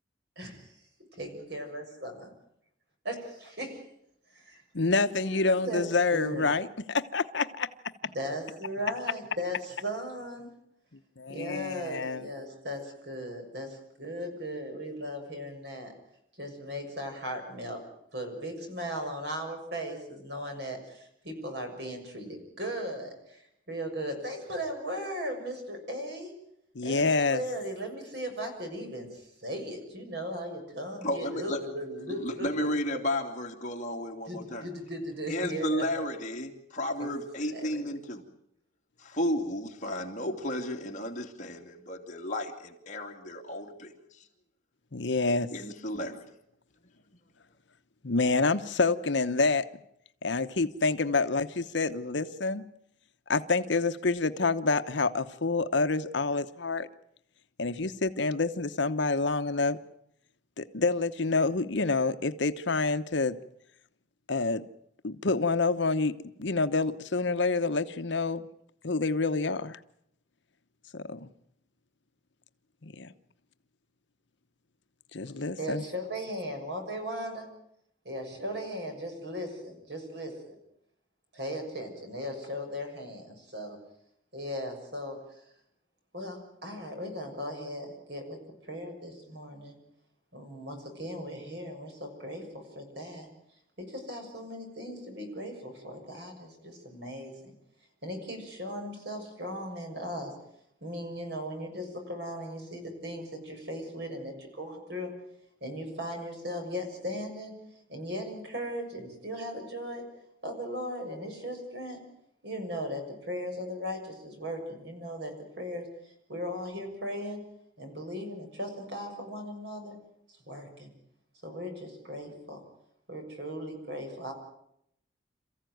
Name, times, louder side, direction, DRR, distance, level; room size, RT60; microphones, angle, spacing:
voice 1, 0.4-0.7 1.2-2.1 3.0-3.8 4.3-4.4 5.1-6.5 8.1-10.5 11.3-15.9 16.4-17.9 18.1-23.4 23.7-26.3 26.8-32.7 34.3-35.9 37.5-37.8 75.6-77.5 78.0-80.5 81.3-83.8 84.3-85.2 86.1-88.4 88.7-89.8 90.3-93.3 93.8-97.5 98.0-100.3 100.8-105.1 105.6-107.5 107.9-110.1 110.4-112.0 112.4-115.9 116.3-117.4 117.8-120.0 120.5-120.9 121.4-122.6 123.1-124.3, equal, 60° right, 4 dB, 6.7 m, -37 dB
voice 2, 4.8-7.7 11.2-12.3 26.7-27.4 44.9-45.5 48.0-49.7 50.2-52.6 53.3-56.9 57.6-59.8 60.6-63.4 64.3-64.6 65.0-68.5 68.8-69.8 70.9-71.3 72.8-73.1 75.1-75.8, left 3 dB, 70° left, 11 dB, 1.0 m, -27 dB
voice 3, 31.0-31.6 32.1-34.7 35.3-38.2 39.0-43.9 45.5-46.2, left 1 dB, 40° left, 2 dB, 2.8 m, -33 dB
28.0 x 15.0 x 9.3 m, 0.75 s
head